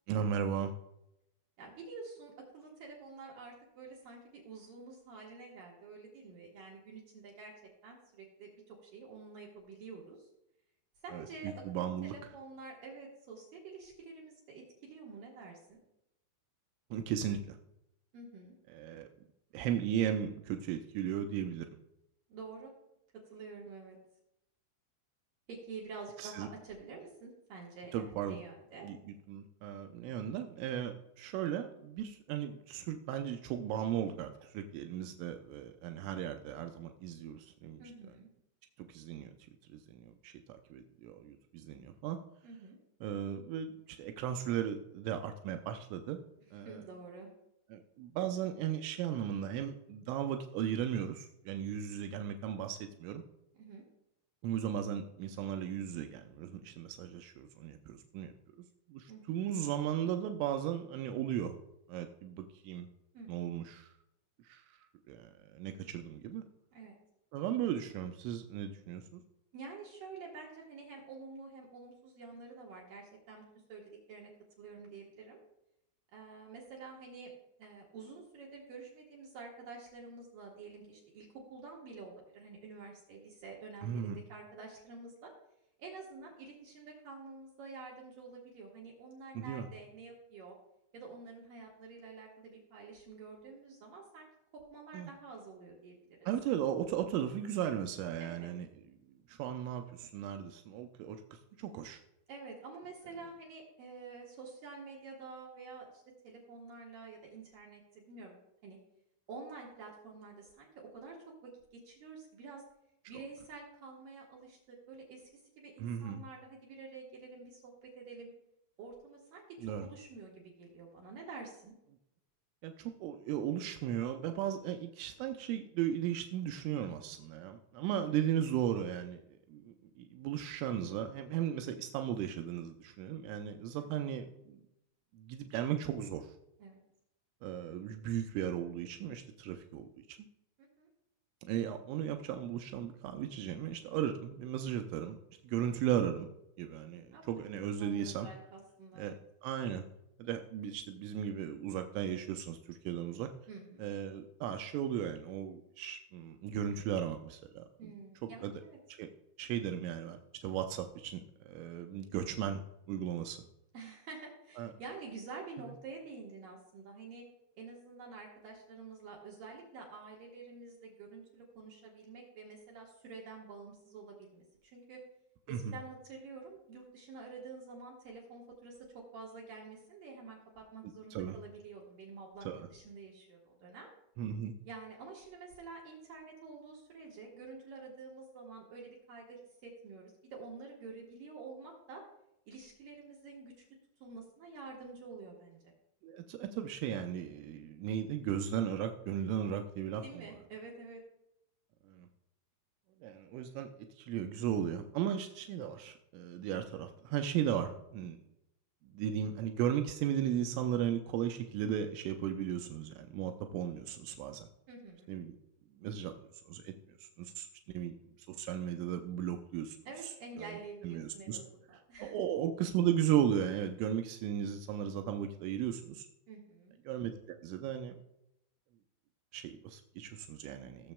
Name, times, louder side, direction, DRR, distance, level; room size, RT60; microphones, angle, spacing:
voice 1, 0.1-0.7 11.1-12.1 16.9-17.6 18.7-19.1 19.5-21.7 26.2-26.5 27.9-28.4 28.8-37.8 38.8-39.3 39.7-40.3 40.7-42.2 43.0-46.2 46.5-46.8 47.7-53.2 54.4-58.3 58.9-61.6 61.9-62.9 63.3-63.9 64.5-64.6 65.1-66.4 67.3-69.2 83.8-84.2 89.4-89.7 94.9-95.1 96.3-98.7 99.3-102.0 115.8-116.2 119.6-119.9 122.6-129.2 129.5-134.6 135.2-136.3 137.4-140.2 141.4-145.2 145.4-146.3 146.6-148.3 149.0-149.1 149.4-149.8 150.2-153.3 153.8-157.9 158.4-158.5 159.0-159.1 159.4-162.6 162.9-163.4 164.6-164.7 175.5-175.7 181.1-181.4 182.5-182.6 184.2-184.5 196.0-200.3 201.9-202.1 203.0-208.2 208.9-214.5 215.1-215.4 215.8-216.1 216.5-216.7 217.2-217.9 218.3-219.8 220.8-221.4 222.0-226.1 226.9-228.0 229.3-230.9, right 10 dB, 85° right, 6 dB, 3.0 m, -36 dB
voice 2, 1.6-7.5 7.8-10.3 11.0-15.8 18.1-18.5 22.3-22.7 23.3-24.0 25.5-28.9 37.8-38.3 42.4-42.8 46.6-47.3 53.6-53.8 59.1-59.4 63.1-63.4 66.7-67.0 69.5-73.4 73.7-74.3 74.6-75.4 76.1-77.3 77.6-85.3 85.8-90.6 90.9-94.3 94.5-96.3 98.2-98.5 102.3-108.4 108.6-108.8 109.3-111.2 111.4-112.6 113.1-115.3 115.6-118.3 118.8-121.7 127.8-128.2 133.7-133.9 136.6-136.8 140.6-140.9 147.1-147.3 147.8-149.2 153.5-154.0 157.8-158.8 163.7-167.2 167.6-175.0 175.5-183.9 184.6-192.0 192.5-193.6 194.0-195.7 200.0-201.0 214.7-215.1 219.9-222.2 226.3-226.8, right 4 dB, 65° right, -2 dB, 2.3 m, -49 dB
18.5 x 7.0 x 2.2 m, 0.82 s
omnidirectional pair, 5.5 m